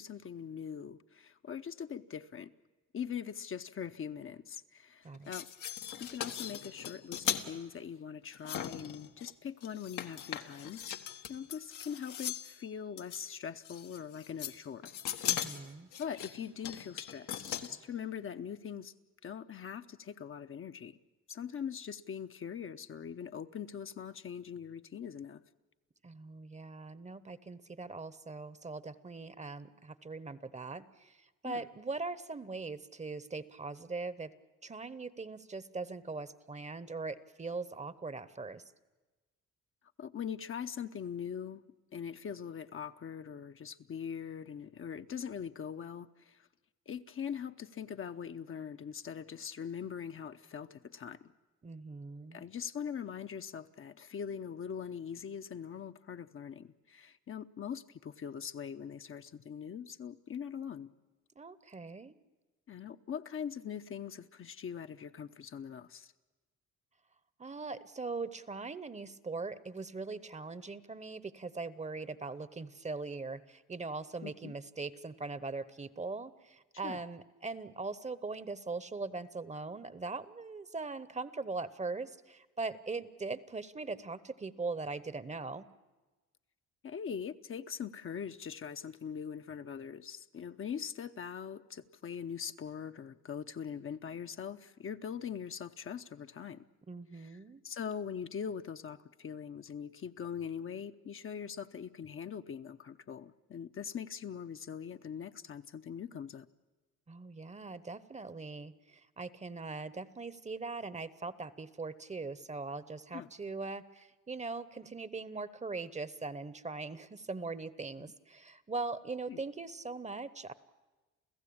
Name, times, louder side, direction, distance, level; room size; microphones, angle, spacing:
voice 1, 0.0-2.5 2.9-5.5 6.0-10.8 11.3-14.9 15.2-15.4 16.0-18.9 19.2-21.0 21.3-25.4 31.4-31.6 40.0-41.6 41.9-46.5 46.9-51.3 52.3-60.9 62.7-66.1 74.2-74.5 76.8-77.0 86.8-96.6 97.1-97.4 97.6-106.5 113.1-113.3 119.3-119.4, left 7 dB, 45° left, 0.8 m, -42 dB
sound 1, 5.1-7.5 8.3-9.3 9.6-12.5 13.0-13.2 13.6-14.6 14.8-17.7, left 10 dB, 90° left, 1.4 m, -39 dB
voice 2, 15.2-15.9 26.0-34.3 34.6-38.6 51.6-52.4 61.4-62.1 67.4-85.7 96.9-97.6 107.1-120.5, right 3 dB, 25° right, 0.9 m, -41 dB
29.0 x 15.5 x 8.7 m
cardioid pair, 90°, 30 cm